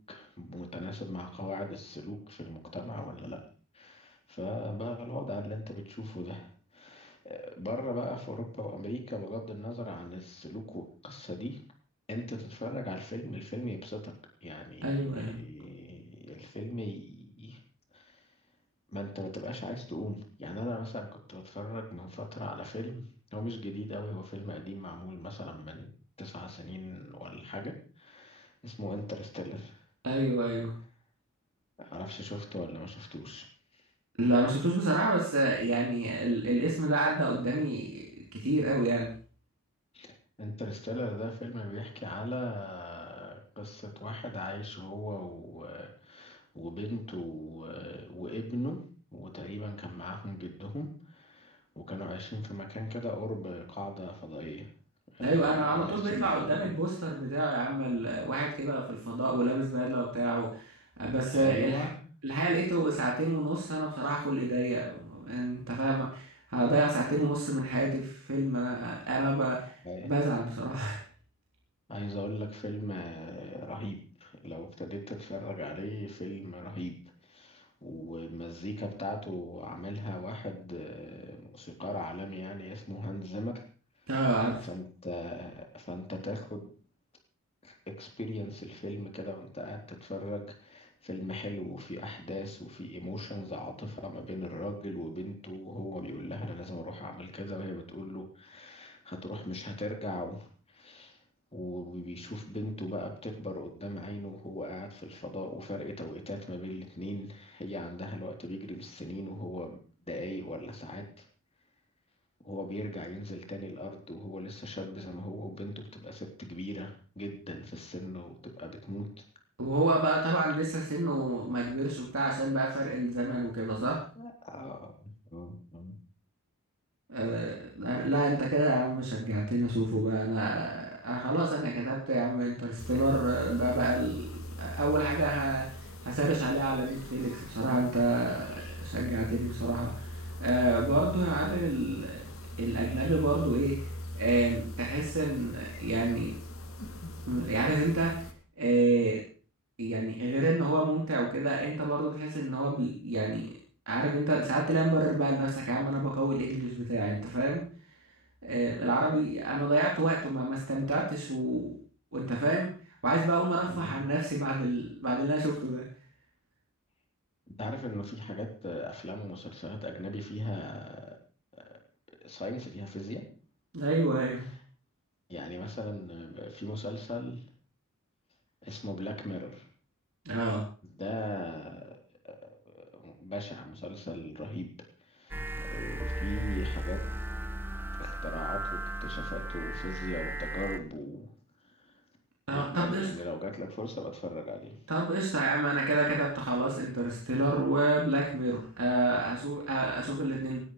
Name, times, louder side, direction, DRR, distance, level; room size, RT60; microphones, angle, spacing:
voice 1, 0.1-3.4 3.7-11.6 12.1-14.1 14.4-17.6 17.9-18.3 18.9-23.0 23.3-25.9 26.2-29.8 31.8-33.5 39.9-40.1 40.4-48.8 49.1-54.7 55.1-56.7 61.3-62.0 69.8-70.1 71.9-77.0 77.2-83.6 84.6-86.7 87.6-101.2 101.5-111.3 112.4-119.1 124.2-125.0 125.3-125.9 163.6-164.1 167.6-171.2 171.5-171.7 172.2-173.2 174.4-174.5 175.3-177.5 178.6-179.7 180.9-182.0 182.2-184.7 185.1-187.0 188.0-191.3 191.6-192.0 192.5-194.8, left 1 dB, 30° left, 4 dB, 3.8 m, -39 dB
voice 2, 14.8-15.4 30.0-30.7 34.2-38.0 38.3-39.1 55.2-61.9 62.2-69.7 70.0-71.0 84.1-84.6 119.6-124.0 127.1-134.3 134.6-138.5 138.8-142.2 142.6-143.9 144.1-146.3 147.3-148.2 148.6-149.2 149.8-153.5 153.9-157.6 158.4-161.7 162.1-162.7 163.0-165.8 173.7-174.5 180.3-180.6 192.5-193.1 194.9-200.6, right 2 dB, 70° right, -2 dB, 3.6 m, -29 dB
sound 1, 132.8-148.3, equal, 70° left, 2.5 m, -41 dB
sound 2, 185.3-190.8, right 1 dB, 10° right, 1.3 m, -35 dB
19.5 x 13.0 x 5.0 m, 0.39 s
head